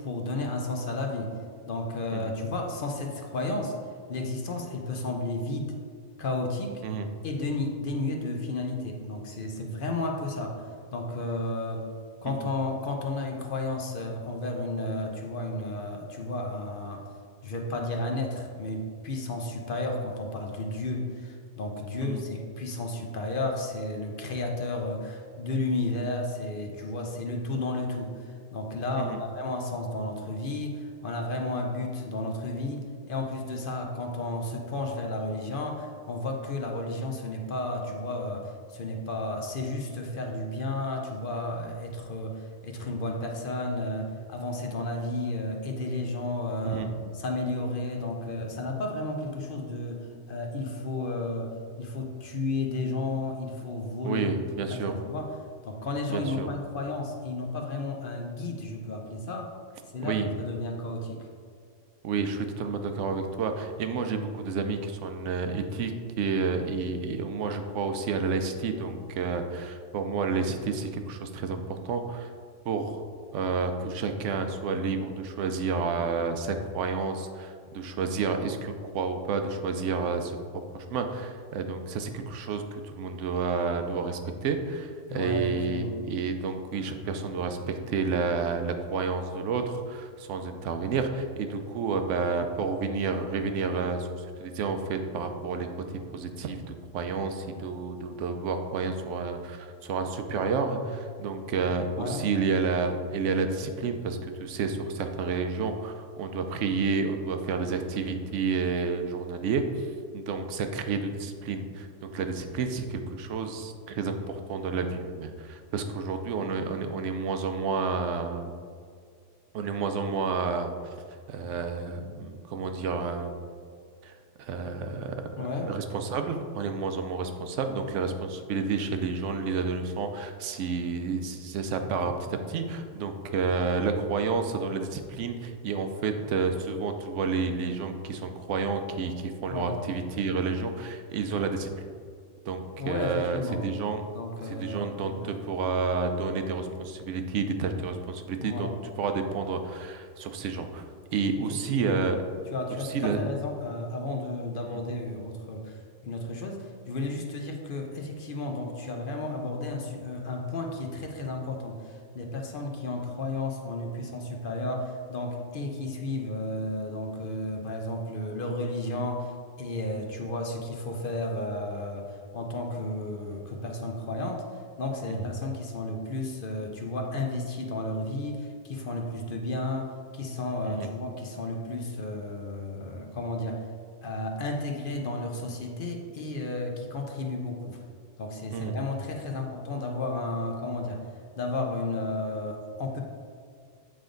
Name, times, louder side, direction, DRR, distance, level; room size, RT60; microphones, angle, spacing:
voice 1, 0.0-1.3 1.6-3.7 4.1-5.7 6.2-6.8 7.2-10.7 10.9-11.8 12.2-17.0 17.4-46.8 47.1-54.4 54.7-55.3 55.6-59.5 59.9-61.3 85.1-86.0 101.9-102.3 125.4-125.7 139.5-139.8 142.8-143.6 144.1-145.3 148.4-148.7 151.7-152.2 152.5-174.4 174.8-183.6 184.0-187.8 188.2-191.0 191.4-193.0, left 2 dB, 50° left, 2 dB, 0.7 m, -32 dB
voice 2, 54.0-55.0 56.1-56.5 60.0-60.3 62.0-65.9 66.2-72.3 72.6-73.0 73.3-118.5 119.5-120.7 121.3-123.4 124.0-141.9 142.5-144.0 144.4-148.7 149.0-150.8 151.1-152.2 152.8-153.2 154.6-154.8 175.1-175.3 180.7-180.9 188.5-188.8, right 4 dB, 70° right, 7 dB, 0.9 m, -30 dB
8.6 x 3.4 x 3.8 m, 2.2 s
omnidirectional pair, 1.3 m